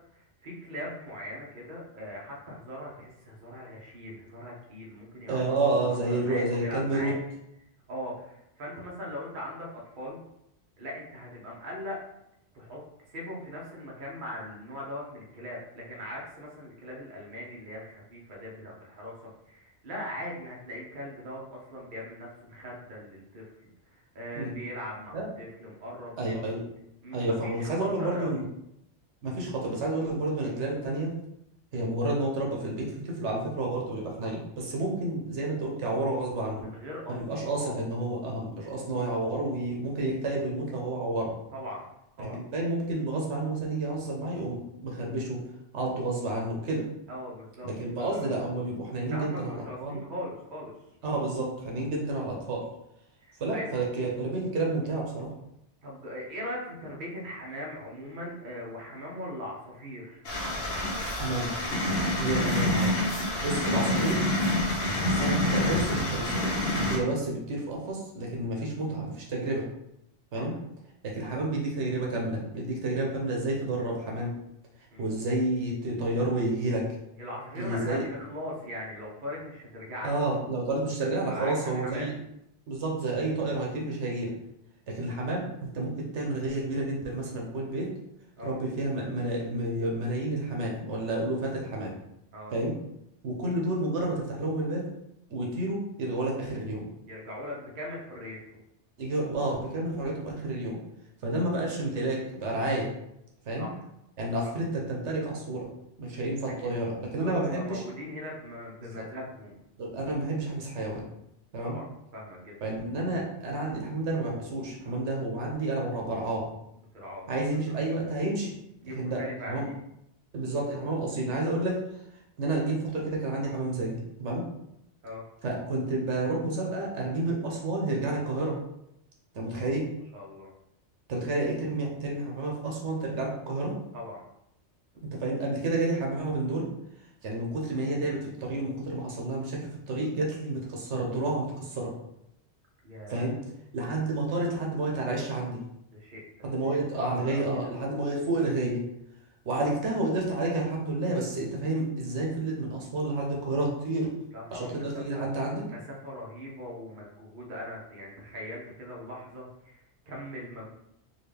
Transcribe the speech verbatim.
في كلاب معينة كده، آه، حتى هزارها تحس هزارها غشيم، هزارها تقيل، ممكن اه يلعب اه آه، زي الو... معاك زي ويلعب كلب معاك. القط. اه. فانت مثلا لو انت عندك اطفال، لا انت هتبقى مقلق تحط تسيبهم في نفس المكان مع النوع دوت من الكلاب، لكن عكس مثلا الكلاب الالماني اللي هي الخفيفه دي بتاعت الحراسه، لا عادي هتلاقي الكلب دوت اصلا بيعمل نفسه مخده للطفل، آه مم. بيلعب مع لا الطفل مقرب ايوه منه. ايوه م- ايوه فاهم، مفيش بس عايز اقول لك برضو خطر. إن مفيش خطر، بس عايز اقول لك برضو ان الكلاب التانية هي مجرد ان هو اتربى في البيت، الطفل على فكره هو برضه بيبقى حنين، بس ممكن زي ما انت قلت يعوره غصب عنه. من غير هو ما قصد، بيبقاش قاصد اه. ان هو اه مش قاصد ان هو يعوره، وممكن يكتئب ويموت لو هو عوره. طبعا لكن طبعا. الباقي ممكن غصب عنه مثلا يجي يهزر معاه يقوم مخربشه، عضه غصب عنه كده. اه بالظبط لكن بقصد لا، بالظبط. هم بيبقوا حنينين لا جدا ما على مش قاصدين الاطفال. خالص خالص. اه بالظبط، حنينين جدا على الاطفال. فلا طيب. فتربيه الكلاب ممتعه بصراحه. طب ايه رأيك في تربية الحمام عموما، آه، وحمام ولا عصافير؟ حمام هي حمام. بص العصافير بحسها ممتعه بس بس هي بس بتطير في قفص، لكن مفيش متعه، مفيش تجربه. فاهم؟ لكن الحمام بيديك تجربة كاملة، بيديك تجربة كاملة ازاي تدرب حمام، مم. وازاي تطيره ويجيلك. العصافير انا خايف ازاي ان خلاص يعني لو طارت مش هترجع لك. اه لو طارت مش ترجع لك بعكس خلاص، هو الحمام. زي بالظبط زي اي طائر هيطير مش هيجيلك. لكن الحمام انت ممكن تعمل غاية كبيرة جدا مثلا جوه البيت، اه. تربي فيها م- ملا- ملي- ملايين الحمام ولا ألوفات الحمام. اه. فاهم؟ وكل دول مجرد ما تفتح لهم الباب ويطيروا يرجعوا لك اخر اليوم. يرجعوا لك بكامل حريتهم. يجي اه بكامل حريتهم اخر اليوم. فده ما بقاش امتلاك، بقى رعاية. فاهم؟ صح. يعني العصفور انت بتمتلك عصفورة مش هينفع لكن تطيرها، لكن انا دول ما بيبقى بحبش. موجودين هنا بم- بالظبط. بمزاجهم. طب انا ما بحبش احبس حيوان. تمام. طبعا فاهمك جدا. فان انا انا عندي الحمام ده انا ما بحبسوش، الحمام ده هو عندي انا وانا برعاه. بترعاه عايز يمشي في بالظبط. اي وقت هيمشي. لكن يبقوا ده خايف الحمام عليه. بالظبط الحمام الاصيل. انا عايز اقول لك ان انا جيت فتره كده كان عندي حمام زاجل. تمام. اه. فكنت بروح مسابقه ارميه من اسوان يرجع لي القاهره. انت متخيل؟ ما شاء الله. انت متخيل ايه ترمي ترمي حمامه في اسوان ترجع لك القاهره؟ طبعا. انت فاهم؟ قبل كده جالي حمامه من دول، يعني من كتر ما هي تعبت في الطريق ومن كتر ما حصل لها مشاكل في الطريق جات لي متكسره، ضلوعها متكسره. ياه. فاهم؟ لحد ما طارت، لحد ما وقعت على العش عندي، ده شيء لحد ده ما شيء وقعت على صعب الغاية، قوي اه ده. لحد ما وقعت فوق الغاية. وعالجتها وقدرت اعالجها الحمد لله. بس انت فاهم ازاي فضلت من اسوان لحد القاهرة تطير لا عشان طبعا تقدر تيجي مسافة، لحد عندي؟ مسافة رهيبة ومجهود. أنا يعني تخيلت كده اللحظة، كم المجهود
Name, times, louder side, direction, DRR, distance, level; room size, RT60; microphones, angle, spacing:
voice 1, 0.1-7.1 7.9-10.2 10.8-12.0 12.5-26.5 27.0-28.4 36.6-37.8 41.5-41.8 42.2-42.4 47.1-47.7 48.0-48.4 49.1-50.7 53.2-53.7 55.8-60.3 62.3-62.6 63.6-63.9 70.3-70.6 74.9-75.1 77.2-80.2 81.3-82.1 88.4-88.5 92.3-92.5 97.1-98.4 103.6-103.8 106.4-106.8 107.2-109.6 111.6-111.9 112.1-112.6 116.9-117.3 117.7-117.8 118.8-119.7 125.0-125.2 130.1-130.5 133.9-134.2 142.8-143.3 145.9-147.7 154.3-155.3 155.7-160.7, left 1 dB, 50° right, -3 dB, 0.9 m, -40 dB
voice 2, 5.3-7.1 24.4-24.5 25.1-25.3 26.2-26.6 27.1-28.4 29.2-31.1 31.7-36.6 37.1-41.3 42.2-45.4 45.7-46.8 47.6-50.0 51.0-52.6 53.4-55.3 61.2-61.5 62.2-62.9 63.4-64.2 64.9-66.4 66.9-69.6 70.3-70.5 71.0-74.3 75.0-76.9 77.6-78.0 80.0-82.1 82.7-84.3 84.9-85.4 85.7-87.9 88.4-91.9 92.5-92.7 93.2-94.8 95.3-96.8 99.0-100.8 101.2-102.9 103.4-103.7 104.2-105.7 106.0-107.8 108.8-109.0 109.8-111.0 111.5-111.8 112.6-116.5 117.3-118.5 119.0-119.2 119.5-119.7 120.3-121.8 122.4-124.4 125.4-128.5 129.3-129.8 131.1-133.7 135.1-136.6 137.2-141.9 143.1-143.3 143.7-145.6 146.4-148.8 149.4-154.1 154.5-155.6, right 2 dB, 80° right, -1 dB, 1.1 m, -30 dB
sound 1, 60.2-67.0, left 1 dB, 60° left, 1.0 m, -27 dB
3.8 x 2.4 x 3.3 m, 0.81 s
omnidirectional pair, 1.2 m